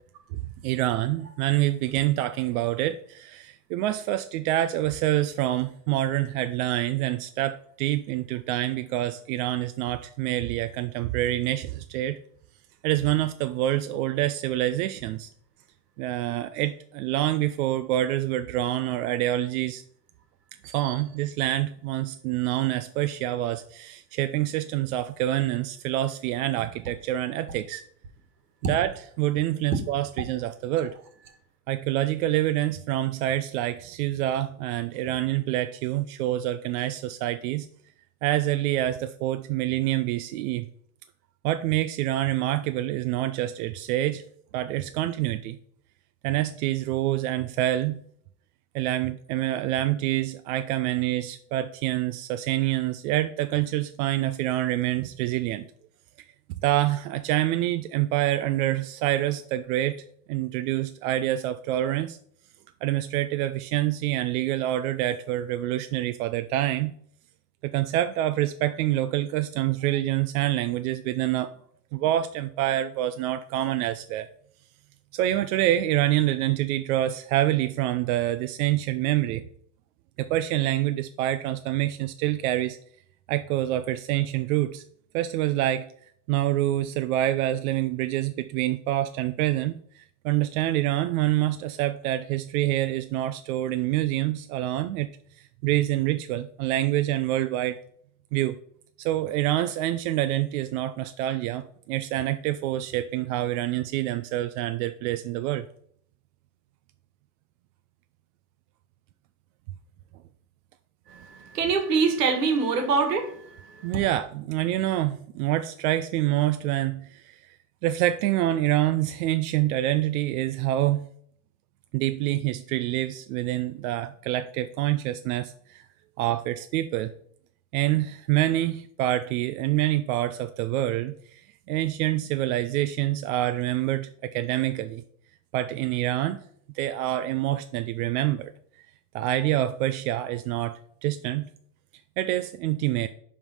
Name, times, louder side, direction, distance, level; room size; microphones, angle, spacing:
voice 1, 0.6-12.2 12.8-15.3 16.0-19.8 20.6-27.8 28.6-30.9 31.7-37.7 38.2-40.7 41.4-44.2 44.5-45.6 46.2-48.0 48.7-55.7 56.6-62.2 62.8-67.0 67.6-71.5 71.9-74.3 75.1-79.4 80.2-82.8 83.3-84.8 85.1-85.9 86.3-95.1 95.4-97.8 98.3-98.6 99.0-105.7 111.6-111.7 113.8-117.4 117.8-121.0 121.9-125.8 126.2-127.1 127.7-131.4 131.7-135.0 135.5-136.4 136.7-138.5 139.1-141.5 142.2-143.1, right 14 dB, 65° right, 0.6 m, -26 dB
voice 2, 20.6-20.9 111.1-114.0, right 4 dB, 90° right, 1.8 m, -25 dB
11.0 x 3.7 x 5.5 m
supercardioid pair, 120°, 46 cm